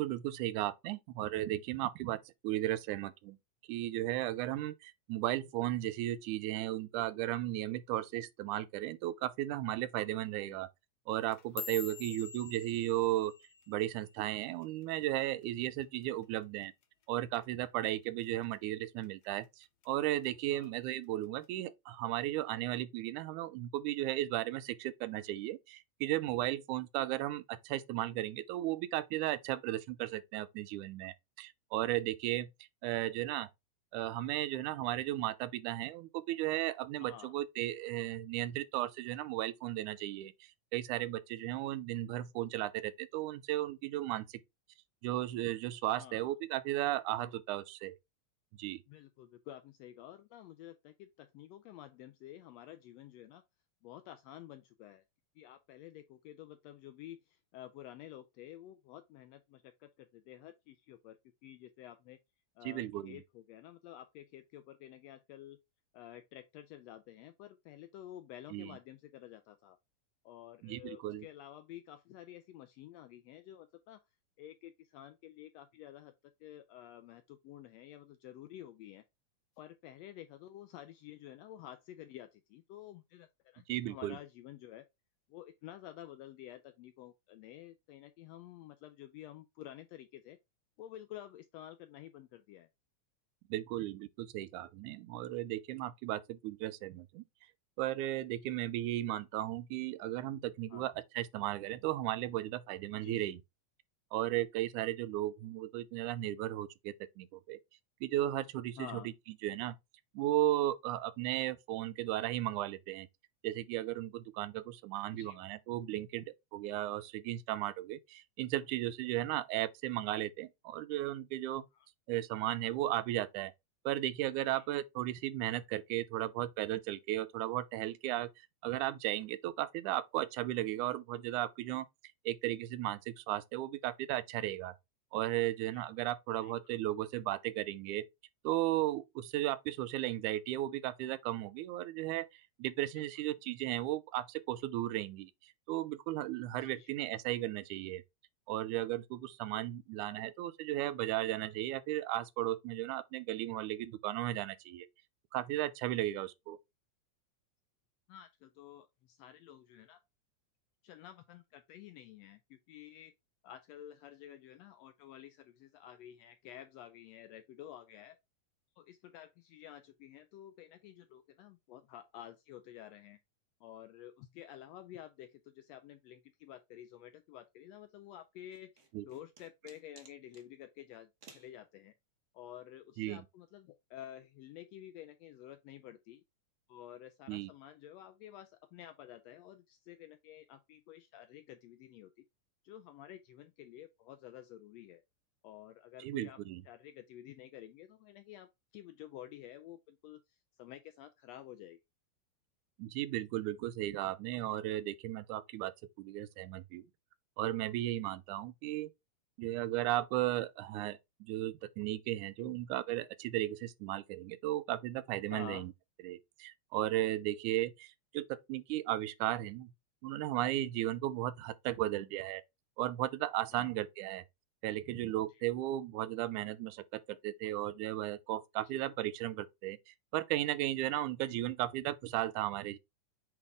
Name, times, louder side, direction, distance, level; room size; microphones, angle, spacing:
voice 1, 0.0-2.2 2.4-3.4 3.7-10.7 11.1-13.3 13.7-16.7 17.1-32.5 32.8-33.5 33.9-44.4 45.0-48.0 48.6-48.8 62.7-63.2 68.5-68.8 70.6-71.3 83.7-84.2 93.5-97.2 97.8-103.4 104.1-107.6 108.0-109.0 109.4-109.8 110.1-113.1 113.4-116.3 116.5-121.7 122.1-123.5 123.9-128.3 128.6-131.9 132.3-134.7 135.1-138.0 138.4-148.0 148.5-154.9 155.3-156.6 178.9-179.1 183.0-183.2 187.3-187.5 196.0-196.6 202.8-205.7 206.0-206.8 207.4-208.9 209.4-215.7 216.0-219.7 220.0-222.4 222.8-224.2 224.6-232.8, right 15 dB, 90° right, 2.1 m, -35 dB
sound 1, 11.1-15.5 15.8-16.2 16.6-17.0 17.4-17.6 18.2-18.6 19.0-19.9 20.2-20.7 21.4-21.5, left 7 dB, 65° left, 1.7 m, -47 dB
voice 2, 37.0-37.3 41.4-41.5 45.9-46.3 48.9-53.4 53.8-55.0 55.3-62.2 62.6-65.6 65.9-69.8 70.2-74.0 74.4-76.1 76.4-79.0 79.6-84.9 85.3-90.4 90.8-92.7 100.7-100.9 103.0-103.3 108.8-109.1 115.1-115.3 121.7-121.9 124.5-124.7 135.7-136.1 136.4-136.5 142.9-143.1 146.6-146.9 150.1-150.3 155.9-156.1 158.1-160.0 160.8-163.1 163.4-168.2 168.8-173.2 173.6-181.9 182.3-186.2 186.7-192.1 192.6-195.0 195.4-196.4 196.6-201.8 212.4-212.6 215.3-215.6 223.5-223.7 225.3-225.4 228.6-228.8, left 12 dB, 85° left, 1.5 m, -51 dB
sound 2, 178.5-180.5 181.2-181.5, right 4 dB, 45° right, 0.9 m, -58 dB
8.2 x 3.5 x 3.5 m
omnidirectional pair, 3.4 m